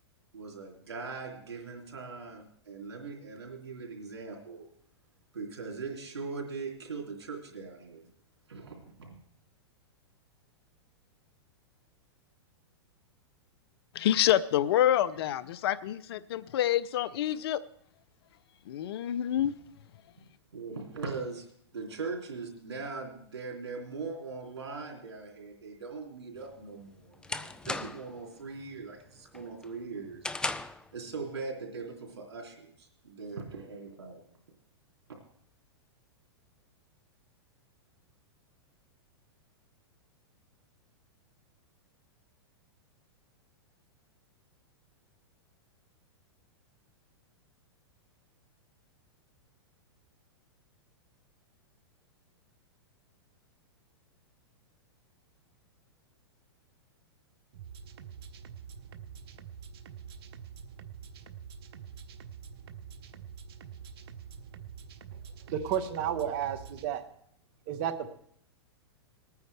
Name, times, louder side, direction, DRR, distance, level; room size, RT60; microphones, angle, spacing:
voice 1, 0.3-4.7 5.3-8.1 8.5-9.2 20.5-21.5 21.7-30.2 30.9-34.2, right 4 dB, 85° right, 0 dB, 3.1 m, -40 dB
voice 2, 13.9-17.6 18.7-19.6, left 11 dB, 65° left, 16 dB, 0.5 m, -27 dB
sound 1, 26.4-28.2 28.6-28.9 29.3-30.9, left 2 dB, 5° left, 0.5 m, -37 dB
sound 2, 57.5-66.8, right 7 dB, 65° right, 1.0 m, -46 dB
voice 3, 65.5-67.0 67.7-68.1, right 9 dB, 50° right, 9 dB, 1.3 m, -32 dB
20.0 x 9.4 x 3.3 m, 0.65 s
hypercardioid pair, 120°, 14 cm